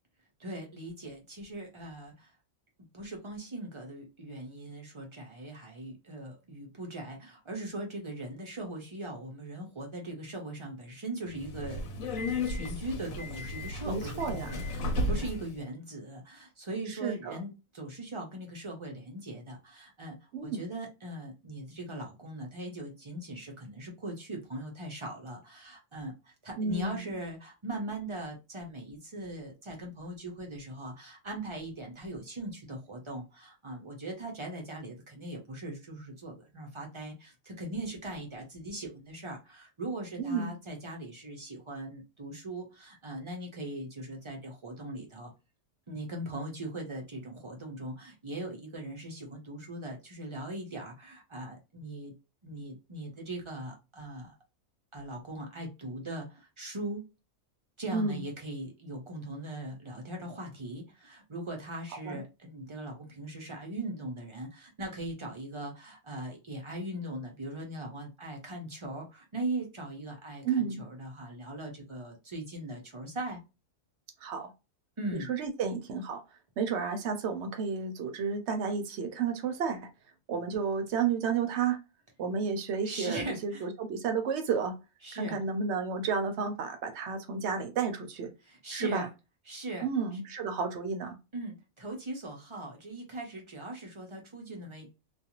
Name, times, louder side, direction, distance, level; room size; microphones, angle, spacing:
voice 1, 0.4-2.3 2.9-11.9 12.4-20.2 20.4-45.3 45.9-52.1 52.4-54.3 54.9-57.0 57.8-73.4 75.0-75.3 82.8-83.6 85.0-85.4 88.4-89.1 89.5-89.9 91.3-95.0, right 1 dB, 45° right, 0.4 m, -40 dB
Subway metro underground, 11.3-15.6, left 2 dB, 85° left, 1.1 m, -34 dB
voice 2, 13.8-14.5 16.9-17.4 20.3-20.7 26.6-27.2 40.2-40.5 57.9-58.2 62.1-62.2 70.4-70.8 74.2-74.5 75.1-76.2 76.6-79.9 80.3-81.8 82.2-84.7 85.1-88.3 88.7-89.1 89.8-91.2, right 5 dB, 65° right, 0.8 m, -32 dB
2.4 x 2.3 x 2.9 m
omnidirectional pair, 1.4 m